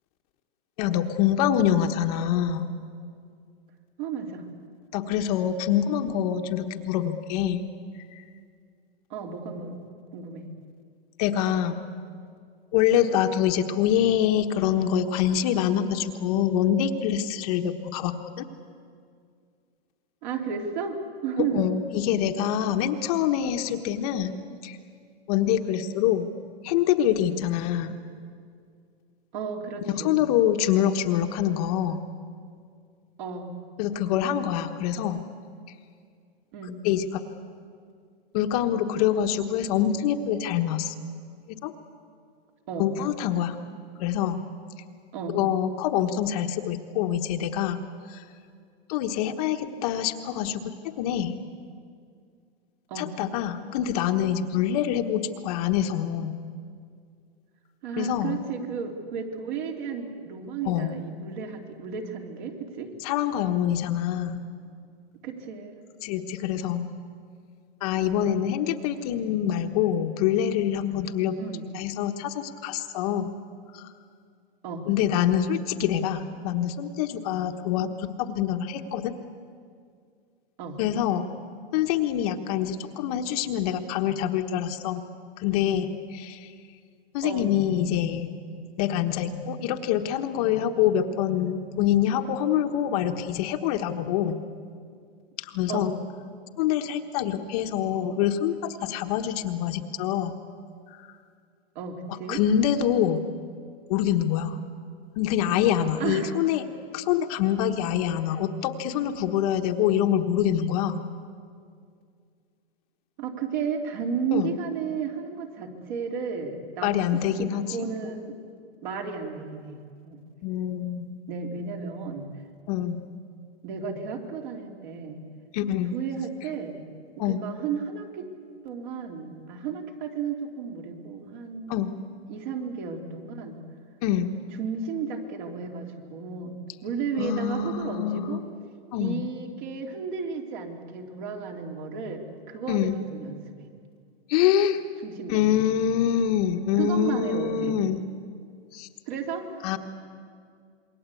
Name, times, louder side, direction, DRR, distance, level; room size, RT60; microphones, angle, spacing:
voice 1, 0.8-2.7 4.9-7.6 11.2-11.8 12.7-18.5 21.4-24.4 24.6-24.8 25.3-26.3 26.6-28.0 30.0-32.0 33.8-35.2 36.8-37.2 38.3-40.9 41.6-41.7 42.8-43.6 44.0-44.4 45.3-47.8 48.1-48.2 48.9-51.3 52.9-56.4 58.0-58.4 60.7-60.9 63.0-64.5 66.0-66.9 67.8-71.3 71.7-73.3 73.7-73.9 74.9-79.1 80.8-81.3 81.7-85.1 85.4-86.5 87.1-88.4 88.8-94.4 95.4-95.9 96.6-100.4 101.0-101.1 102.3-103.2 103.9-104.6 105.2-106.7 106.9-111.0 114.3-114.5 116.8-117.9 120.4-121.1 122.7-123.1 125.5-125.9 127.2-127.4 131.7-131.9 134.0-134.3 137.2-138.4 138.9-139.2 142.7-143.0 144.3-144.8 145.3-148.0 148.7-148.9 149.6-149.8, left 10 dB, 35° left, 5 dB, 1.2 m, -25 dB
voice 2, 4.0-4.5 9.1-9.8 10.1-10.5 20.2-21.0 21.2-22.1 29.3-30.2 33.2-33.6 36.5-36.8 42.7-42.9 45.1-45.4 52.9-53.1 57.8-62.9 65.2-65.8 71.4-71.7 74.6-74.9 80.6-80.8 87.2-87.5 95.7-95.9 101.7-102.4 106.0-106.5 113.2-118.4 118.8-120.2 121.3-122.3 123.6-125.2 125.9-126.8 127.2-128.3 128.6-131.8 132.3-133.6 134.6-138.4 138.9-143.4 145.0-145.7 146.8-147.8 149.1-149.8, right 6 dB, 45° right, 3 dB, 3.3 m, -33 dB
27.5 x 22.0 x 8.4 m, 2.2 s
hypercardioid pair, 155°, 32 cm